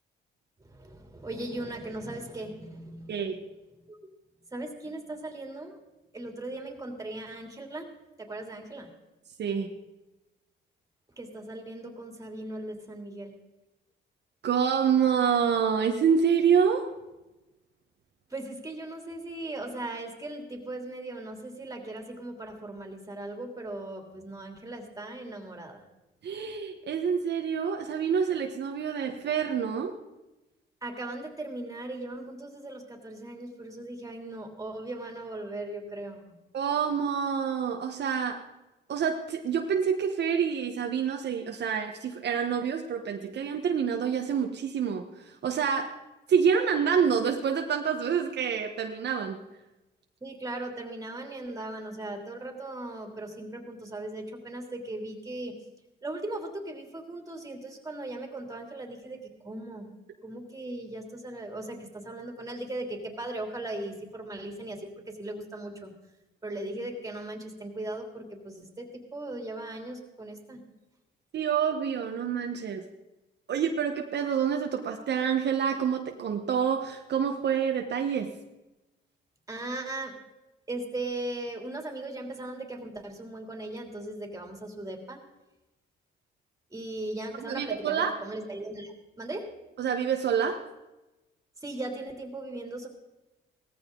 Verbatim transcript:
Oye, Yuna, que no sabes qué. Eh, ¿Sabes quién está saliendo? El otro día me encontré a Ángela. ¿Te acuerdas de Ángela? sí. Que está saliendo con Sabino, el de San Miguel. ¿Cómo? ¿Es en serio? Pues es que yo no sé si, o sea, es que el tipo es medio, no sé si la quiere así como para formalizar algo, pero pues no, Ángela está enamorada. ¿Es en serio? Sabino es el exnovio de Fer, ¿no? Acaban de terminar y llevan juntos desde los catorce años, por eso dije, ay no, obvio van a volver, yo creo. ¿Cómo? O sea, o sea, t- yo pensé que Fer y Sabino se, o sea, sí eran novios, pero pensé que habían terminado ya hace muchísimo. O sea, siguieron andando después de tantas veces que terminaban. Sí, claro, terminaban y andaban, o sea, todo el rato, pero siempre juntos, ¿sabes? De hecho, apenas de que vi que, la última foto que vi fue juntos y entonces cuando ya me contó Ángela dije de que, ¿cómo? ¿Cómo que ya estás, a- o sea, que estás hablando con él? Dije de que qué padre, ojalá y sí formalicen y así porque sí le gusta mucho. Pero le dije de que no manches, ten cuidado porque pues este tipo lleva años con esta. Sí, obvio, no manches. Oye, pero qué pedo, ¿dónde te topaste a Ángela? ¿Cómo te contó? ¿Cómo fue? Detalles. Ah, este, unos amigos ya empezaron de que a juntarse un buen con ella, entonces de que vamos a su depa. Y ya empezaron a ¿Vive platicar de que sola? cómo le está yendo. ¿Mande? O sea, ¿vive sola? Sí, ya tiene tiempo viviendo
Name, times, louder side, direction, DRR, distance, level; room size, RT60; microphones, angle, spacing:
voice 1, 0.6-3.1 3.9-4.0 4.5-5.8 6.1-7.9 8.2-8.9 11.2-13.3 18.3-25.8 30.8-36.3 50.2-55.5 56.0-59.9 60.2-65.9 66.4-70.6 79.5-80.2 80.7-85.2 86.7-88.9 89.2-89.5 91.6-92.9, right 2 dB, 15° right, 3 dB, 2.9 m, -38 dB
voice 2, 3.1-3.5 9.4-9.7 14.4-16.9 26.2-30.0 36.5-38.4 38.9-46.0 46.3-49.4 71.3-72.9 73.5-78.3 87.4-88.2 89.8-90.6, right 7 dB, 60° right, 4 dB, 1.2 m, -27 dB
17.5 x 14.5 x 3.8 m, 1.0 s
cardioid pair, 90°, 20 cm